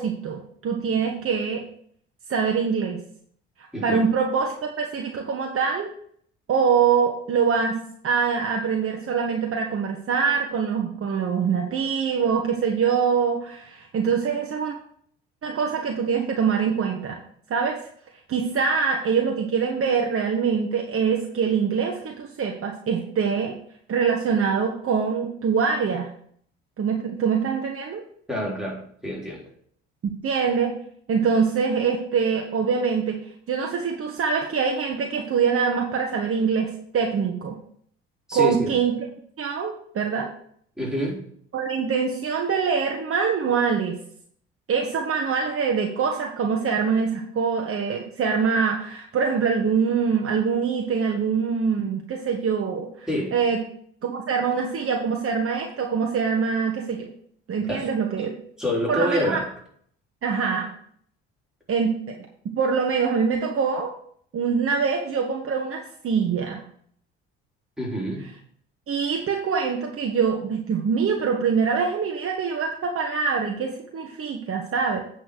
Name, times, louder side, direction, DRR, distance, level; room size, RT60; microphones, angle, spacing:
voice 1, 0.0-1.7 2.3-3.0 3.8-5.9 6.5-14.7 15.4-17.2 17.5-17.8 18.3-23.5 23.9-26.1 26.8-28.0 30.0-30.8 31.1-33.2 33.5-37.6 38.3-39.1 39.4-40.3 41.5-44.0 44.7-53.6 54.0-57.1 57.5-58.3 58.9-59.4 60.2-60.7 61.7-62.1 62.4-63.9 64.3-66.6 68.9-75.0, right 6 dB, 40° right, 1 dB, 1.3 m, -24 dB
voice 2, 3.7-4.0 28.3-29.4 38.3-38.7 40.8-41.2 53.1-53.3 57.7-57.9 58.2-58.3 58.6-59.4 67.8-68.3, left 1 dB, ahead, -3 dB, 3.8 m, -27 dB
8.5 x 4.4 x 6.6 m, 0.62 s
hypercardioid pair, 55°, 33 cm